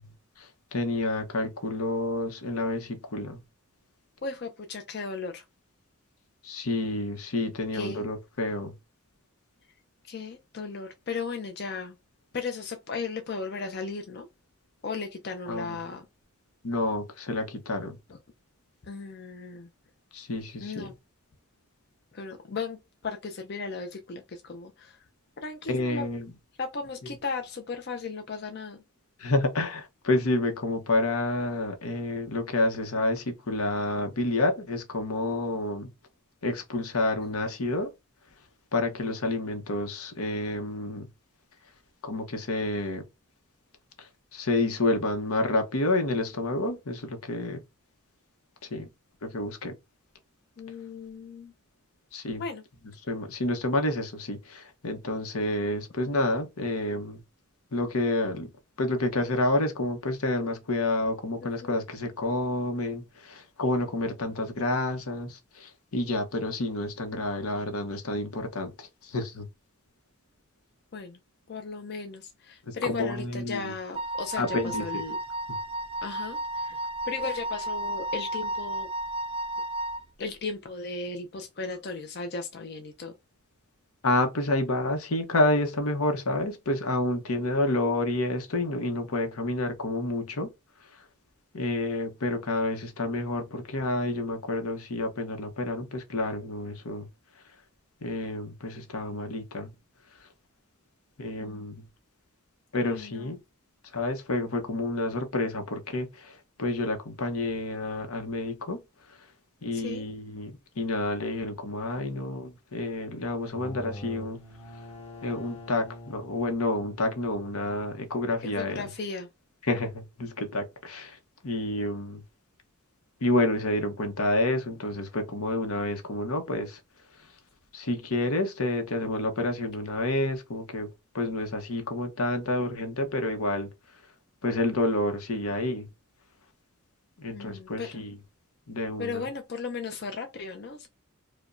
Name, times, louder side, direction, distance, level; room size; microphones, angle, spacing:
voice 1, 0.4-3.4 6.4-8.7 15.5-15.8 16.6-18.0 20.1-20.9 25.7-26.3 29.2-35.9 36.4-37.9 38.7-41.1 42.0-43.0 44.3-47.6 48.7-48.9 49.2-49.7 52.1-52.4 53.1-57.2 57.7-58.5 58.8-69.5 72.7-73.7 74.4-74.8 75.5-75.6 84.0-90.5 91.5-97.1 98.0-99.7 101.2-101.8 102.7-103.4 103.9-108.8 109.6-114.4 115.2-118.8 119.7-121.2 121.4-122.2 123.2-126.8 127.7-130.9 131.1-133.7 134.4-135.9 137.2-138.2 138.7-139.2, left 2 dB, 80° left, 0.9 m, -29 dB
voice 2, 4.2-5.4 7.7-8.0 10.1-12.0 12.3-14.3 14.8-16.0 18.1-18.2 18.8-19.7 20.6-20.9 22.1-25.0 25.4-26.1 26.6-28.8 50.6-51.5 52.4-52.6 61.4-61.7 70.9-71.2 71.5-75.2 76.0-76.8 77.0-78.9 80.2-83.1 101.4-101.7 102.8-103.4 109.7-110.0 118.5-119.3 137.3-138.0 139.0-140.9, left 4 dB, 50° left, 0.5 m, -36 dB
Wind instrument woodwind instrument, 73.9-80.0, right 1 dB, 25° right, 0.3 m, -33 dB
sound 1, 113.4-118.9, left 1 dB, 25° left, 1.9 m, -45 dB
4.9 x 2.2 x 2.5 m
head